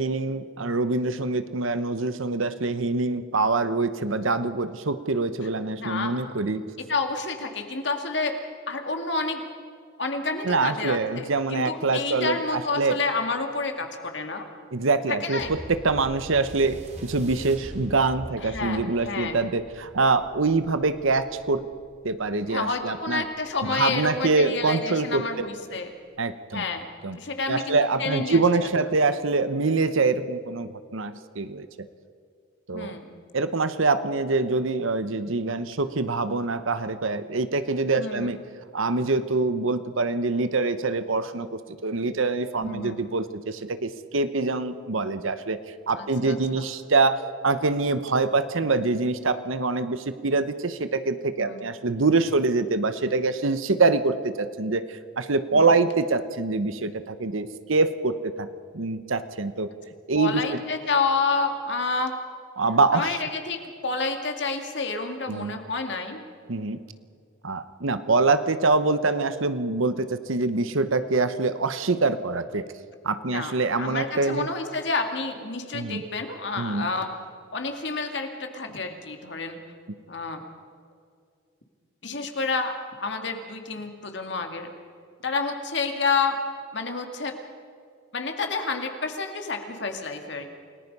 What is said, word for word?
Healing Rabindrasangeet কিংবা নজরুল সঙ্গীত আসলে হিলিং পাওয়ার রয়েছে বা জাদুকরী শক্তি রয়েছে বলে আমি আসলে না, মনে করি। এটা অবশ্যই থাকে। কিন্তু আসলে আর অন্য অনেক, অনেক গানই তো না কাজে আসলে লাগছে। যেমন কিন্তু একলা চলে এইটার মতো আসলে আসলে আমার উপরে কাজ করে না। এক্সাক্টলি থাকে আসলে না? প্রত্যেকটা মানুষের আসলে কিছু বিশেষ গান থাকে আসলে হ্যাঁ, যেগুলো আসলে হ্যাঁ। তাদের আ ওইভাবে ক্যাচ করতে পারে যে হ্যাঁ, আসলে হয়তো কোনো আপনার একটা সময়ে এরকম ভাবনাকে একটা কন্ট্রোল রিয়ালাইজেশন আমার করতে হইছে। একদম, হ্যাঁ, একদম। সেটা আমি আসলে কিন্তু আপনার টেনে নিয়ে জীবনের আসতে পারি। সাথে আসলে মিলে যায় এরকম কোন ঘটনা আজকে রয়েছে। তো হুম। এরকম আসলে আপনি যে যদি আ যে, যে গান সখী ভাবনা কাহারে কয় এইটাকে যদি আসলে হুম। আমি, আমি যেহেতু বলতে পারেন যে লিটারেচার এ পড়াশোনা করছি। তো লিটারেরি ফর্ম এ হুম। যদি বলতে চাই সেটাকে এস্কেপিজম বলে যে আসলে আপনি আচ্ছা, যে আচ্ছা। জিনিসটা আকে নিয়ে ভয় পাচ্ছেন বা যে জিনিসটা আপনাকে অনেক বেশি পীড়া দিচ্ছে সেটাকে থেকে হুম। আপনি আসলে দূরে সরে যেতে বা সেটাকে আসলে স্বীকারই করতে চাচ্ছেন যে আসলে হুম। পলাইতে চাচ্ছেন যে বিষয়টা থাকে যে স্কেপ করতে থাক উম চাচ্ছেন। তো এই বিষয় পলাইতে চাওয়া আ আ বা আমার অস এটাকে ঠিক পলাইতে চাইছে এরকমটা হুম, মনে হয় নাই। হু, হু। আ না পলাতে চাওয়া বলতে আমি আসলে বলতে চাচ্ছি যে বিষয়টাকে আসলে অস্বীকার করাতে। আপনি না, আসলে এমন আমার একটা কাছে যে মনে হইছে যে আপনি নিশ্চয়ই হুম, দেখবেন আ হুম। আ অনেক ফিমেল ক্যারেক্টার থাকে আরকি ধরেন আ বিশেষ কইরা আমাদের দুই তিন প্রজন্ম আগের। তারা হচ্ছে গিয়া মানে হচ্ছে মানে তাদের হান্ড্রেড পারসেন্ট ই স্যাক্রিফাইস লাইফ এ আরকি।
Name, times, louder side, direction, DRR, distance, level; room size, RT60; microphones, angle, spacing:
voice 1, 0.0-6.6 10.5-13.0 14.7-21.7 22.0-23.2 23.7-25.2 26.2-26.6 27.0-27.2 27.5-31.9 32.7-33.0 33.3-38.4 38.7-41.5 41.8-45.6 45.9-58.5 58.7-59.7 60.1-60.6 62.6-63.2 65.3-65.6 66.5-66.8 67.4-72.7 73.0-74.5 75.7-76.0 76.6-76.9, right 3 dB, 75° right, 12 dB, 0.9 m, -25 dB
voice 2, 5.8-6.2 6.9-8.4 8.7-9.4 10.0-14.4 15.1-15.5 18.4-19.4 22.5-25.9 26.5-26.9 27.1-28.7 32.7-33.1 38.0-38.3 42.6-43.0 46.0-46.4 51.4-51.6 55.5-55.8 60.1-62.2 62.9-66.2 73.3-77.2 77.5-79.6 80.1-80.4 82.0-84.7 85.2-86.4 86.7-87.3 88.1-90.5, left 4 dB, 60° left, 5 dB, 2.2 m, -29 dB
sound 1, 15.4-24.2 24.9-25.0, equal, 35° right, 2.8 m, -43 dB
28.5 x 19.0 x 5.5 m, 2.2 s
head